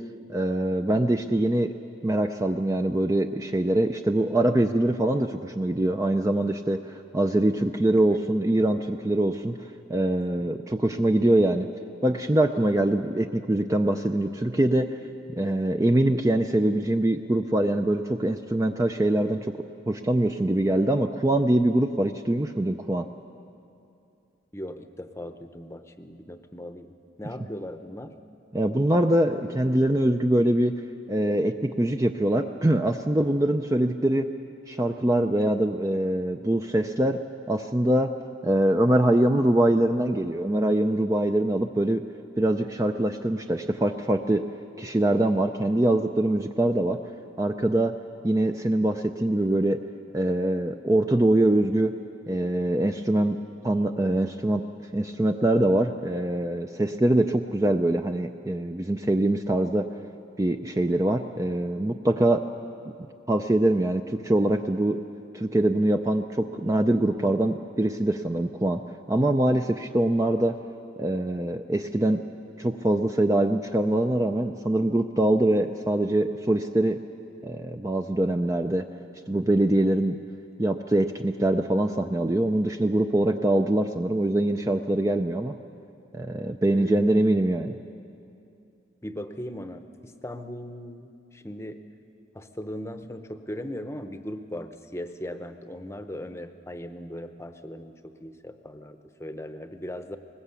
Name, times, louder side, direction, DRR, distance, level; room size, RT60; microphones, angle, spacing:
voice 1, 0.3-1.7 2.0-9.6 9.9-11.7 12.0-14.9 15.4-19.5 19.9-23.1 28.5-30.7 31.1-34.3 34.7-37.2 37.5-38.1 38.4-42.0 42.4-44.4 44.8-47.0 47.4-47.9 48.2-49.8 50.1-51.9 52.3-53.4 53.6-54.6 54.9-59.9 60.4-62.4 63.3-65.0 65.3-68.8 69.1-70.6 71.0-72.2 72.6-77.0 77.4-78.9 79.3-80.2 80.6-85.5 86.1-87.8, right 1 dB, 15° right, 5 dB, 0.4 m, -23 dB
voice 2, 7.3-7.7 10.4-10.5 24.5-28.2 86.7-87.3 89.0-91.8 92.3-100.2, left 1 dB, 15° left, 8 dB, 0.8 m, -38 dB
20.5 x 19.5 x 8.3 m, 2.7 s
head